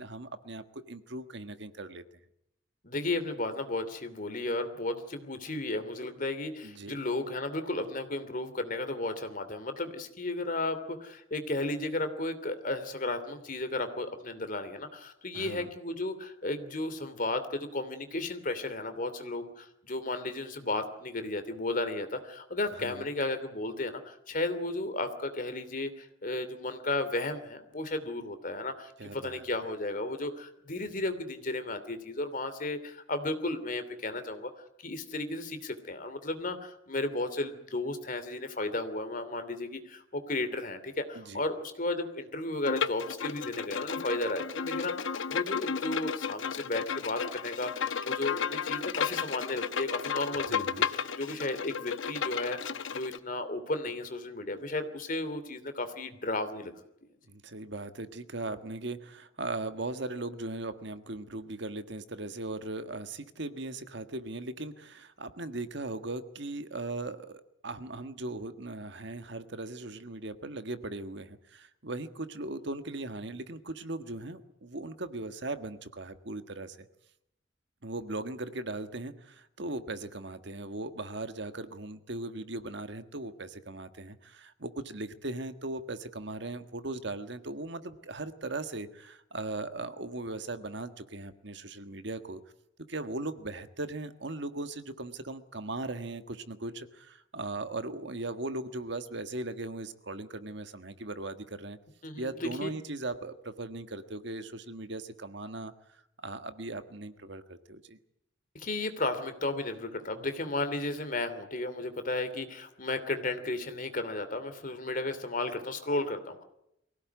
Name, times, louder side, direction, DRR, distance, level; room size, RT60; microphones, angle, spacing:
voice 1, 0.0-2.0 6.6-7.0 15.3-15.7 22.8-23.0 29.0-29.4 41.1-41.4 50.3-50.9 57.3-76.9 77.8-92.4 92.9-101.8 102.1-108.0, right 2 dB, 60° right, 10 dB, 1.5 m, -38 dB
voice 2, 2.8-34.5 34.8-56.8 102.0-102.7 108.5-116.4, left 2 dB, 45° left, 9 dB, 2.9 m, -34 dB
Bowed string instrument, 42.6-53.2, left 6 dB, 75° left, 1.0 m, -33 dB
23.5 x 17.0 x 9.4 m, 0.80 s
head